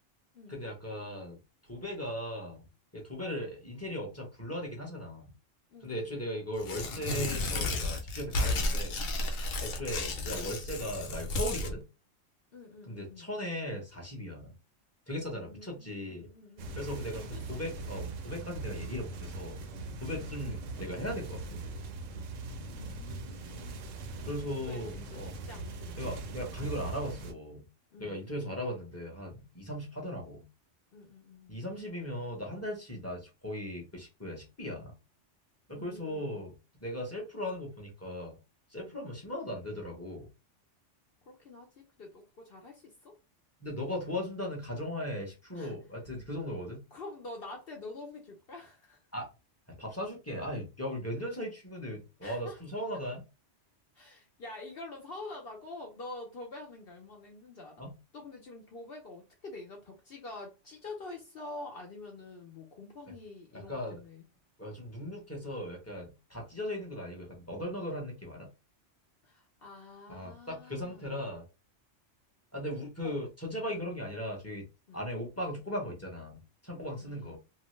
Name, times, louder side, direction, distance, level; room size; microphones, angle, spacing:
voice 1, 0.5-2.6 2.9-5.3 5.8-8.9 9.6-11.8 12.9-14.5 15.1-16.3 16.7-19.6 20.0-21.6 24.3-25.3 26.0-27.7 28.0-30.4 31.5-34.9 35.7-38.4 38.7-40.3 43.6-46.8 49.1-49.3 49.7-53.2 57.8-57.9 63.5-64.0 64.6-68.5 70.1-71.4 72.5-74.7 74.9-77.4, left 1 dB, 15° left, 0.7 m, -38 dB
voice 2, 5.7-6.3 12.5-13.3 15.3-16.8 17.2-17.7 22.6-26.2 27.9-28.2 29.6-29.8 30.9-31.6 35.7-36.4 38.8-39.0 41.2-43.2 45.5-45.8 46.9-49.0 52.2-52.6 53.9-57.8 58.1-64.2 69.2-71.3 73.0-73.1 73.7-74.0 74.9-75.0 77.0-77.4, left 2 dB, 55° left, 0.8 m, -47 dB
Tearing, 6.6-11.7, left 2 dB, 90° left, 1.1 m, -33 dB
sound 1, 16.6-27.3, right 2 dB, 90° right, 1.0 m, -41 dB
2.8 x 2.1 x 3.1 m
omnidirectional pair, 1.3 m